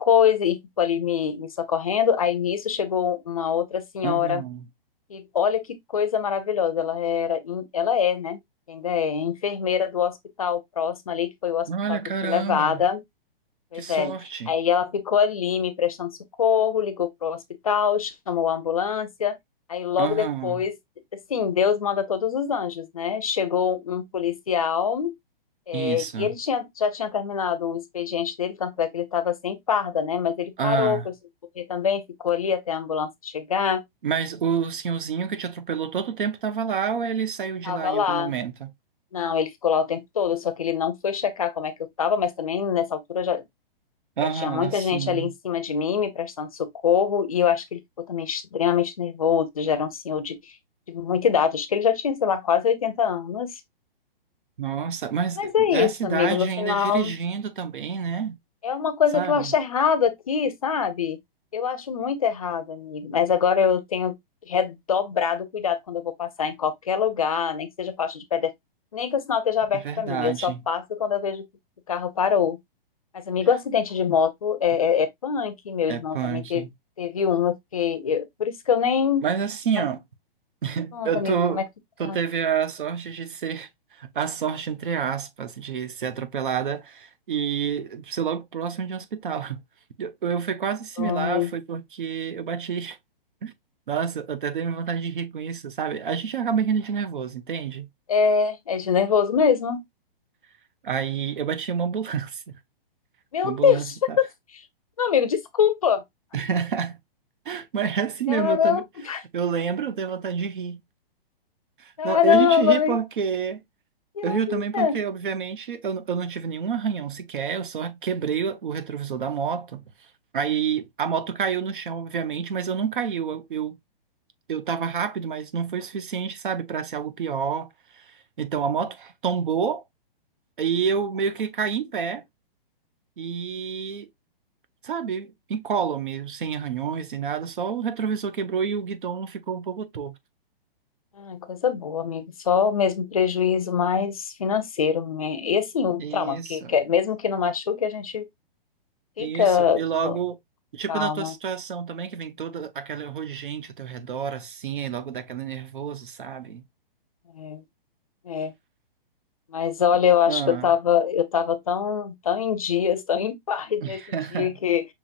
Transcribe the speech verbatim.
coisa e ficou ali me me socorrendo, aí nisso chegou uma outra senhora, Uhum. e olha que coisa maravilhosa, ela era en ela é, né, ainda é enfermeira do hospital próximo ali, que foi o hospital Olha, que eu fui caramba, levada. que Pois é. sorte. Aí ela ficou ali me prestando socorro, ligou para o hospital, chamou a ambulância, aí logo Aham. depois assim, Deus manda todos os anjos, né, chegou um policial, eh, e ele Isso. tinha já tinha terminado o expediente dele, tanto é que ele estava sem farda, né, mas ele parou Ah. para socorrer também, ficou ali até a ambulância chegar. Mas o senhorzinho que te atropelou todo o tempo estava lá ou ele saiu de lá Estava em algum lá. momento? Não, ele ficou lá o tempo todo, só que ele não foi checar como é que eu estava, mas também nessa altura já já tinha Aham, muita gente ali em sim. cima de mim, me prestando socorro, e eu acho que ele ficou também extremamente nervoso, já era um senhor de de muita idade, acho que ele já tinha, sei lá, quase oitenta anos. Nossa, mas Mas é essa isso amigo, idade no ainda final dirigindo também, né, É uma coisa que eu acho sabe. errado aqui, sabe. Eu acho muito errado amigo, mas agora eu tenho redobrado o cuidado quando eu vou passar em qualquer lugar, nem que seja faixa de pedestre nem que o sinal esteja É aberto para mim, eu só verdade. passo quando eu vejo que o carro parou. Mas amigo, acidente de moto é é é punk, meu É irmão também teve punk. teve um, eu fiquei eu por isso que eu nem Mas assim, ó, Conta eu amigo, como é tô que tu tu tá? teve a sorte de ser a sorte entre aspas, de ser atropelada e ser logo próximo de um hospital. Eu eu foi quase similar, Foi. foi porque eu bati nossa, eu até tenho vontade de rir com isso, sabe. A gente acaba rindo de nervoso, entende. É, é de nervoso mesmo. Aí eu bati em uma ambulância. A Meu Deus! ambulância tá Não amigo, desculpa. Mas é assim mesmo, eu Caramba! também eu lembro, eu tenho vontade de rir. Não, a gente Caramba, ri amigo. porque eu rio também porque obviamente eu não eu não tive nenhum arranhão sequer, eu só quebrei o o retrovisor da moto, aí a moto caiu no chão obviamente, mas eu não caí, eu eu eu estava rápido, mas não foi o suficiente, sabe, pra ser algo pior. Então a moto tombou, e eu meio que caí em pé, e, sabe, incólume, sem arranhões, sem nada, só o retrovisor quebrou e o guidão ficou um pouco torto. Ai, coisa boa amigo, só mesmo prejuízo mais financeiro, né, e assim o trauma, porque Isso. que mesmo que não machuque a gente Isso, fica e com logo tipo na tua trauma. situação também que vem toda aquela horror de gente ao teu redor, assim, aí logo dá aquele nervoso, sabe. É, é. Mas olha, eu acho que eu Hã. estava eu estava tão tão em dias, tão em paz nesse dia que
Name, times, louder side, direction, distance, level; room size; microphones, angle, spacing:
voice 1, 0.0-4.4 5.1-5.6 5.9-8.4 8.7-13.0 13.7-14.1 14.5-19.4 19.7-20.7 21.3-25.1 25.7-31.0 31.6-33.8 37.6-38.3 39.1-43.4 44.4-50.4 50.9-53.5 55.4-57.1 58.6-61.2 61.5-64.2 64.5-68.5 68.9-71.4 71.9-72.6 73.1-76.6 77.0-79.2 80.9-81.6 82.0-82.2 91.0-91.5 98.1-99.8 103.3-104.3 105.0-106.0 108.3-109.2 112.0-112.9 114.2-115.0 141.2-148.2 149.2-150.2 150.9-151.3 157.3-157.6 158.2-158.5 159.5-164.0 164.3-164.8, left 7 dB, 40° left, 0.6 m, -24 dB
voice 2, 4.0-4.7 11.7-12.8 13.7-14.5 20.0-20.6 25.7-26.3 30.6-31.1 34.0-38.7 44.2-45.3 54.6-58.4 59.1-59.5 69.7-70.6 75.9-76.7 79.2-80.0 80.6-81.6 82.0-89.6 90.0-93.0 93.4-93.5 93.9-97.9 100.8-102.6 103.4-104.2 106.3-107.0 107.5-108.8 109.3-110.8 111.8-113.6 114.2-119.8 120.3-123.8 124.5-127.7 127.9-129.8 130.6-132.2 133.2-134.1 134.8-140.2 146.0-146.7 149.2-150.4 150.7-156.6 160.3-160.7 163.8-164.6, right 7 dB, 60° right, 0.8 m, -28 dB
5.9 x 3.0 x 2.5 m
hypercardioid pair, 180°, 29 cm